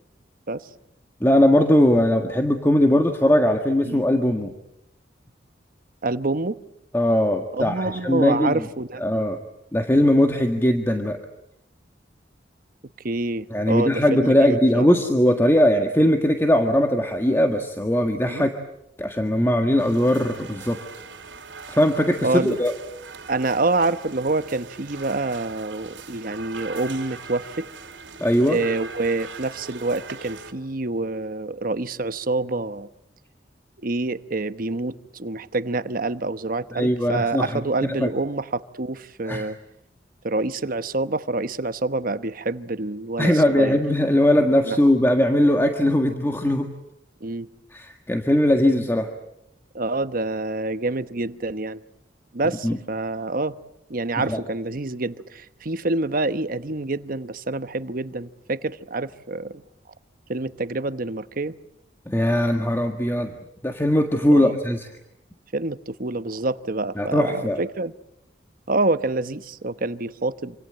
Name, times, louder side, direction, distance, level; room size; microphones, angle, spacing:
voice 1, 1.2-4.5 6.9-8.6 9.0-9.4 9.7-11.2 13.5-18.5 19.0-20.8 21.7-22.7 28.2-28.6 36.7-38.1 39.3-39.5 43.2-46.7 47.7-49.1 52.6-52.8 54.2-54.4 62.1-63.3 63.6-64.9 67.0-67.6, left 1 dB, 15° left, 1.7 m, -20 dB
voice 2, 6.0-6.6 7.6-9.0 13.0-14.9 18.3-18.5 22.2-22.6 23.3-27.7 28.5-32.9 33.8-39.6 40.2-43.8 44.6-44.8 47.2-47.5 49.7-51.8 52.3-53.5 53.9-59.6 60.3-61.5 64.3-64.6 65.5-67.9 68.7-70.6, right 2 dB, 50° right, 1.0 m, -27 dB
sound 1, 19.8-30.5, right 4 dB, 75° right, 3.0 m, -41 dB
27.0 x 26.5 x 7.8 m
head